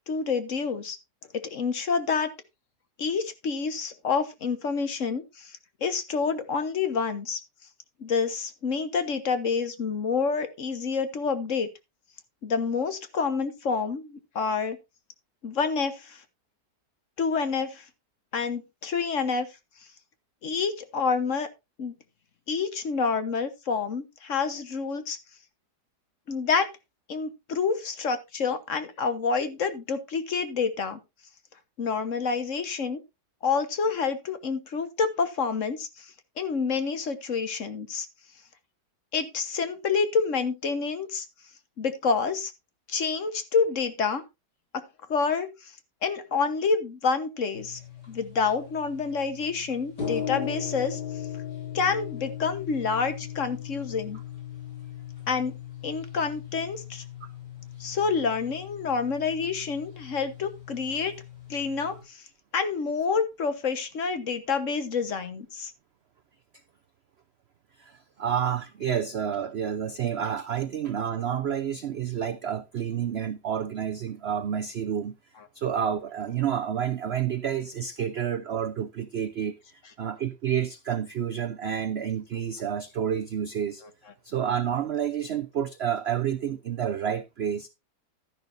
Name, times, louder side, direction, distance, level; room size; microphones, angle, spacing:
voice 1, 0.1-1.0 1.5-2.3 3.0-5.5 5.8-7.4 8.0-11.7 12.4-14.8 15.4-16.2 17.2-17.8 18.3-19.5 20.4-21.5 21.8-21.9 22.5-25.2 26.3-26.7 27.1-31.0 31.8-33.0 33.4-36.1 36.4-38.1 39.1-41.2 41.8-42.5 42.9-44.2 44.7-44.8 45.1-45.7 46.0-47.8 48.1-51.0 51.7-54.2 55.3-55.5 55.8-57.0 57.8-61.1 61.5-62.2 62.5-65.7, left 5 dB, 50° left, 1.3 m, -28 dB
sound 1, 47.5-62.0, left 9 dB, 75° left, 5.1 m, -39 dB
voice 2, 67.8-75.1 75.5-83.8 84.2-87.7, right 9 dB, 65° right, 0.6 m, -29 dB
12.0 x 10.5 x 2.6 m
omnidirectional pair, 1.8 m